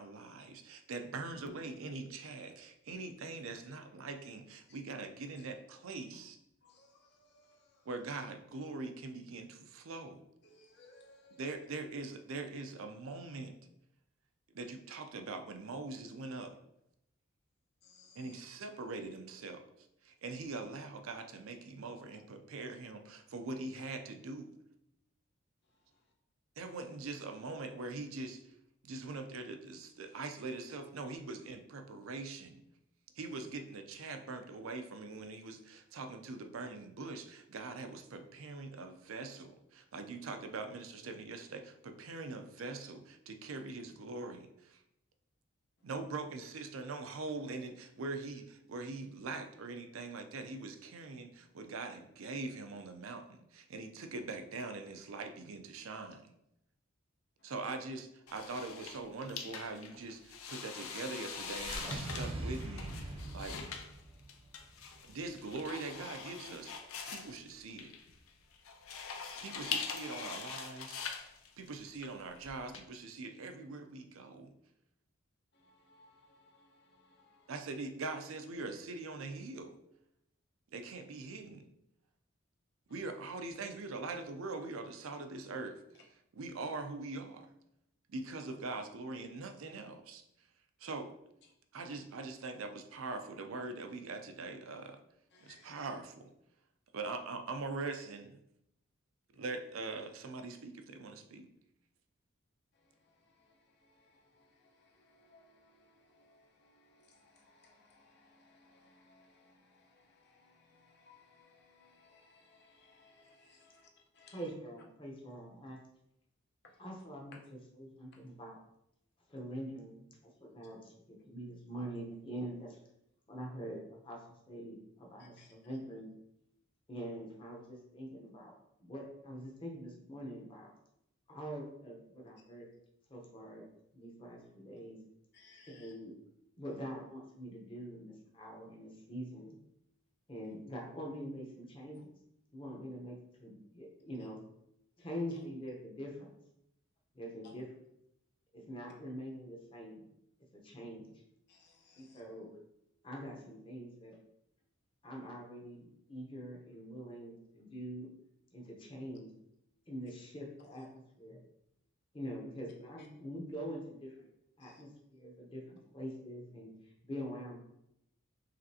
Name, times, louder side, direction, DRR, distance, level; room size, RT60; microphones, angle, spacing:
voice 1, 0.0-6.4 7.9-10.2 11.4-13.6 14.5-16.6 18.2-19.6 20.0-24.5 26.6-28.4 28.8-32.6 33.2-44.8 45.8-56.3 57.4-63.6 65.1-66.7 67.1-67.9 69.4-71.0 71.6-74.5 77.5-79.8 80.7-81.7 82.9-85.8 86.3-87.5 88.1-90.2 90.8-91.1 91.7-95.0 95.4-96.3 96.9-98.4 99.3-101.5, right 3 dB, 80° right, 7 dB, 0.5 m, -43 dB
voice 2, 6.6-7.9 10.4-11.4 17.8-18.4 21.9-22.0 57.4-57.5 63.0-63.4 64.9-65.1 69.3-69.4 75.5-77.5 95.3-95.7 102.8-113.9 114.1-114.4 116.6-116.8 125.2-125.5 135.3-135.9 147.4-147.5 151.5-152.2 164.6-164.8, left 3 dB, 55° left, -1 dB, 0.9 m, -64 dB
sound 1, 58.3-72.8, left 6 dB, 85° left, 0.5 m, -43 dB
sound 2, 61.5-65.8, right 1 dB, 25° right, 0.7 m, -42 dB
voice 3, 114.3-115.8 116.8-118.6 119.3-122.8 123.3-126.1 126.9-128.5 128.8-130.7 131.3-132.7 133.1-133.7 133.9-135.0 135.7-136.2 136.6-139.6 140.3-142.1 142.5-144.4 145.0-146.3 147.1-147.7 148.5-150.1 150.5-151.1 152.0-152.5 153.0-154.2 155.0-158.1 158.5-159.3 159.9-161.4 162.1-164.2 164.6-167.6, equal, 25° left, 0 dB, 0.8 m, -45 dB
5.0 x 3.3 x 2.8 m, 0.80 s
head